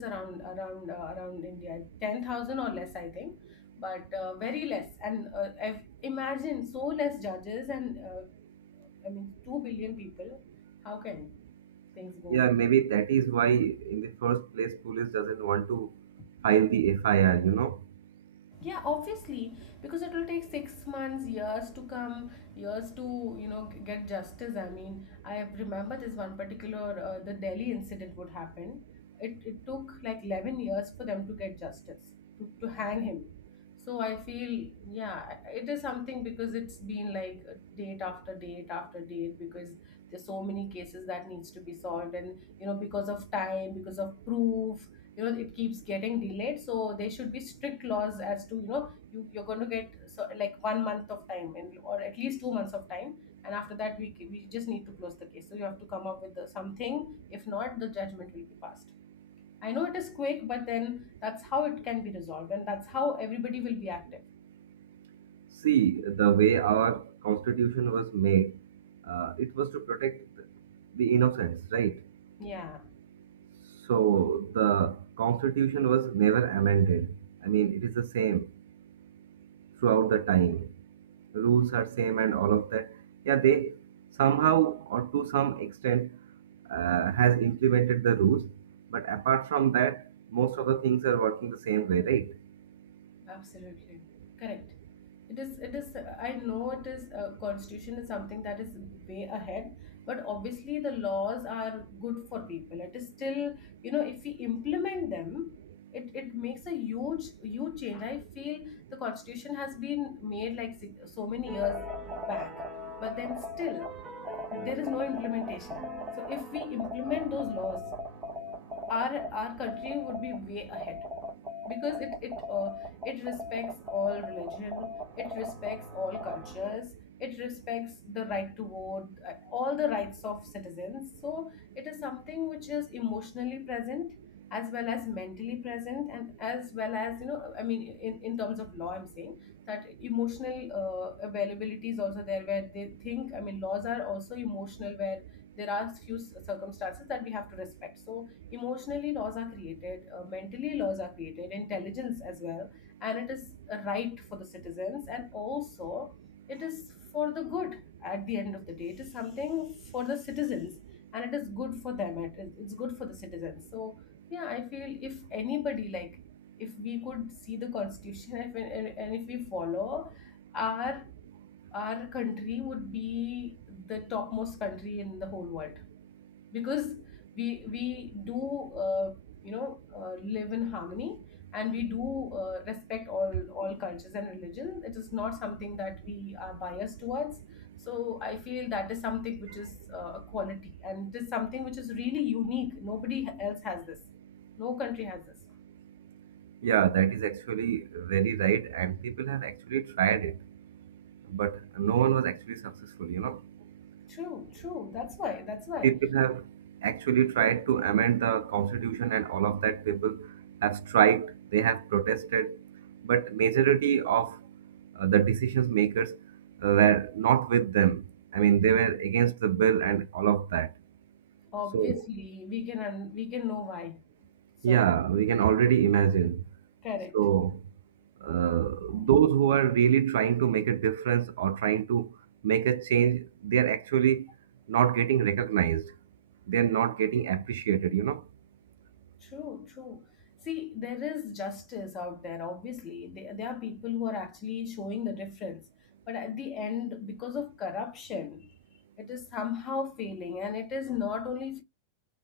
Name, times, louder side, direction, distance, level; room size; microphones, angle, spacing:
voice 1, 0.0-3.4 3.8-8.3 9.0-10.4 10.8-11.3 12.0-12.5 18.6-28.8 29.2-32.0 32.4-33.3 33.9-39.8 40.1-44.9 45.2-58.8 59.6-64.2 72.4-72.9 93.2-94.0 94.4-94.6 95.3-99.8 100.1-105.6 105.9-111.9 112.2-112.5 113.0-113.9 114.2-115.9 116.2-117.9 118.9-121.0 121.7-126.9 127.2-134.2 134.5-145.2 145.6-152.7 153.0-156.1 156.5-160.8 161.1-164.0 164.3-166.2 166.6-171.1 171.7-175.8 176.5-177.0 177.3-179.2 179.4-181.3 181.5-187.4 187.9-194.0 194.6-195.3 204.1-205.9 221.5-224.0 224.7-224.9 226.8-227.2 228.9-229.1 239.2-240.0 240.4-245.6 246.1-248.5 249.0-251.6, left 6 dB, 30° left, 1.2 m, -35 dB
voice 2, 12.3-15.9 16.4-17.7 65.6-68.5 69.1-70.1 71.0-71.9 73.9-77.1 77.4-78.4 79.8-80.7 81.3-82.8 83.3-83.7 84.2-86.1 86.7-88.5 88.9-90.0 90.3-92.3 196.6-200.3 201.3-202.6 203.0-203.4 205.8-206.4 206.8-210.2 210.6-212.6 213.0-214.3 215.0-216.2 216.6-218.0 218.3-220.7 221.7-222.0 224.6-226.4 227.1-227.5 228.2-232.1 232.4-234.2 234.7-235.9 236.5-238.2, right 10 dB, 60° right, 0.4 m, -25 dB
sound 1, 111.5-120.3 120.7-126.7, left 2 dB, 10° right, 1.2 m, -39 dB
3.5 x 3.3 x 2.2 m
figure-of-eight pair, 90°, 0 cm